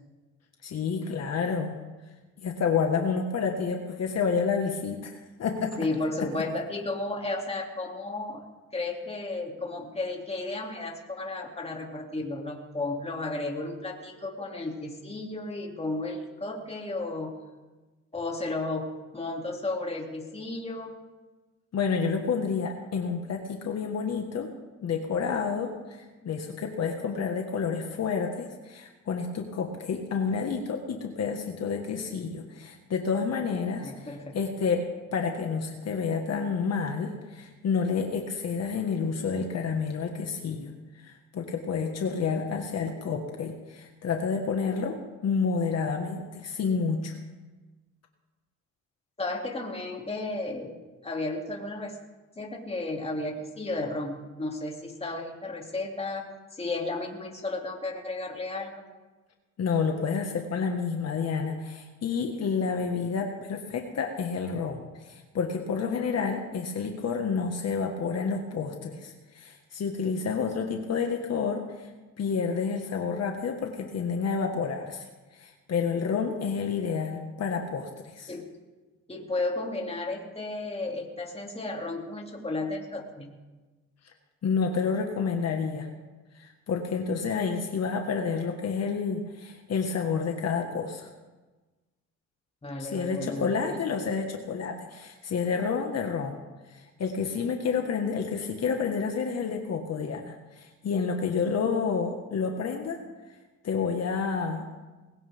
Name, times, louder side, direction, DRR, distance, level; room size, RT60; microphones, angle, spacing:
voice 1, 0.6-1.8 2.4-5.8 6.2-6.3 21.7-24.5 24.8-47.1 59.6-71.7 72.2-75.1 75.3-78.3 84.4-85.9 86.3-91.1 92.8-96.4 96.7-103.0 103.6-104.7, left 5 dB, 55° left, 3 dB, 1.7 m, -29 dB
voice 2, 5.8-8.4 8.7-17.3 18.1-20.9 33.8-34.4 49.2-50.8 51.0-52.0 52.4-58.8 78.3-78.5 79.1-83.3 92.6-93.8, left 2 dB, 20° left, 1 dB, 2.8 m, -33 dB
20.5 x 16.5 x 3.7 m, 1.2 s
cardioid pair, 90°, 30 cm